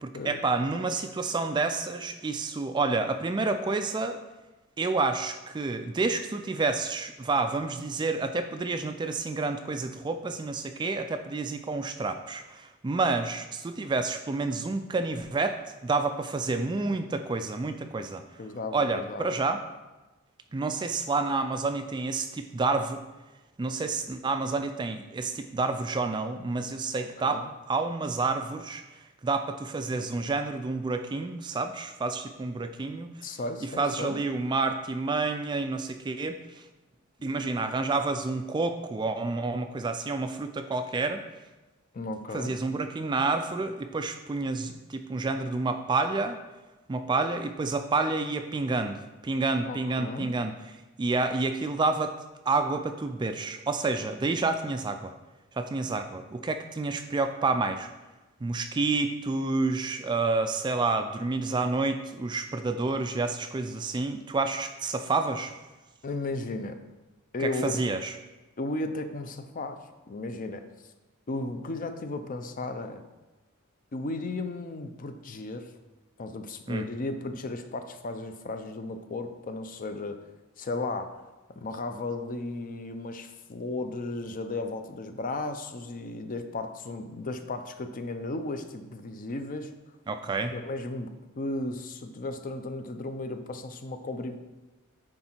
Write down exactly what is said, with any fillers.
Porque, epá, numa situação dessas, isso... Olha, a primeira coisa, eu acho que, desde que tu tivesses, vá, vamos dizer, até poderias não ter assim grande coisa de roupas e não sei o quê, até podias ir com os trapos. Mas, se tu tivesses pelo menos um canivete, dava para fazer muita coisa, muita coisa. Olha, para já, não sei se lá na Amazónia tem esse tipo de árvore, não sei se na Amazónia tem esse tipo de árvores ou não, mas eu sei que dá, há umas árvores... Dá para tu fazeres um género de um buraquinho, sabes? Fazes tipo um buraquinho sei, sei, e fazes sei. ali uma artimanha e não sei o quê. Imagina, arranjavas um coco ou uma, uma coisa assim, ou uma fruta qualquer, okay. Fazias um buraquinho na árvore e depois punhas tipo um género de uma palha, uma palha e depois a palha ia pingando, pingando, okay. pingando, pingando. E, a, e aquilo dava-te água para tu beberes. Ou seja, daí já tinhas água. Já tinhas água. O que é que tinhas de preocupar mais? Mosquitos, uh, sei lá, dormires à noite, os predadores e essas coisas assim, tu achas que te safavas? Imagina. O que é que fazias? Eu ia ter que me safar. Imagina. Eu, o que eu já estive a pensar é, eu iria-me proteger, estás a perceber? Hum. Iria proteger as partes frágeis do meu corpo para não ser, sei lá, amarrava ali umas flores ali à volta dos braços e das partes, das partes que eu tinha nuas, tipo visíveis. Ok. É mesmo que se eu tivesse durante a noite a dormir, passasse uma cobra e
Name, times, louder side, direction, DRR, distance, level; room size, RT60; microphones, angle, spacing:
voice 1, 0.0-4.2 4.8-15.6 15.8-18.2 18.7-19.6 20.5-23.0 23.6-28.8 29.2-33.1 33.6-36.6 37.2-41.2 42.3-46.4 46.9-50.5 51.0-52.2 52.5-55.1 55.6-57.9 58.4-65.5 67.4-68.2 76.7-76.8 90.1-90.5, right 3 dB, 20° right, 7 dB, 0.3 m, -29 dB
voice 2, 18.4-19.3 27.0-27.5 33.2-34.2 41.9-42.6 49.7-50.3 66.0-66.8 67.3-67.8 68.6-69.8 70.1-70.7 71.3-73.0 73.9-75.7 76.2-80.2 80.6-81.2 81.5-89.7 90.5-94.4, left 2 dB, 40° left, 8 dB, 0.5 m, -35 dB
9.8 x 3.7 x 4.4 m, 1.1 s
head